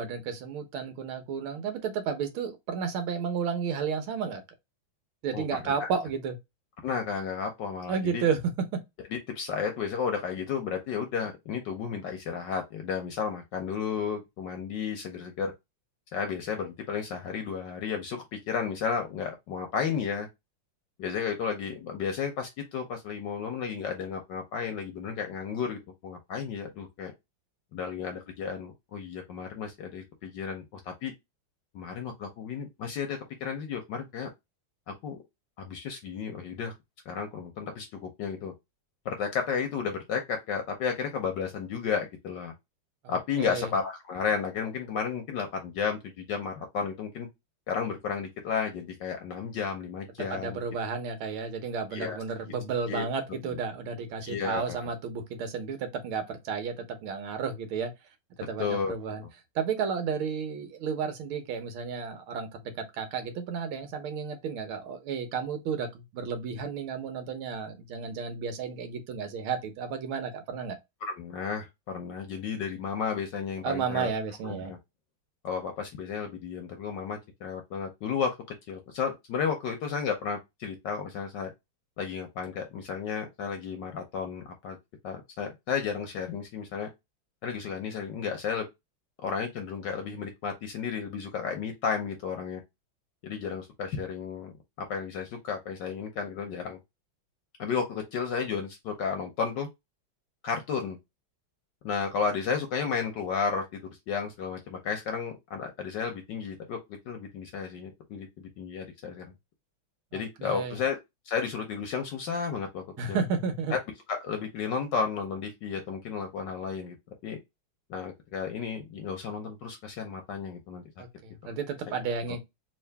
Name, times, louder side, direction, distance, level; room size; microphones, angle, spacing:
voice 1, 0.0-4.4 5.2-6.4 7.9-8.8 43.0-43.7 50.3-57.9 58.4-59.2 59.6-70.8 73.6-74.7 110.1-110.8 113.0-113.8 121.0-122.4, right 6 dB, 85° right, 1.8 m, -32 dB
voice 2, 5.3-5.9 6.8-8.2 9.1-15.5 16.1-20.3 21.0-27.1 27.7-31.1 31.7-34.3 34.9-35.2 35.6-36.7 37.1-38.5 39.0-42.5 43.1-47.3 47.7-50.6 51.9-52.2 52.9-53.0 54.2-54.9 58.6-58.9 71.0-74.1 74.4-74.8 75.4-78.3 78.7-81.5 82.0-84.8 85.0-86.9 87.4-88.7 89.2-92.6 93.2-96.8 97.6-99.7 100.4-101.0 101.8-109.3 110.1-111.0 111.2-113.2 113.7-113.8 114.1-117.0 117.2-117.4 117.9-120.8, left 6 dB, 65° left, 1.2 m, -33 dB
3.7 x 2.9 x 3.3 m
omnidirectional pair, 2.3 m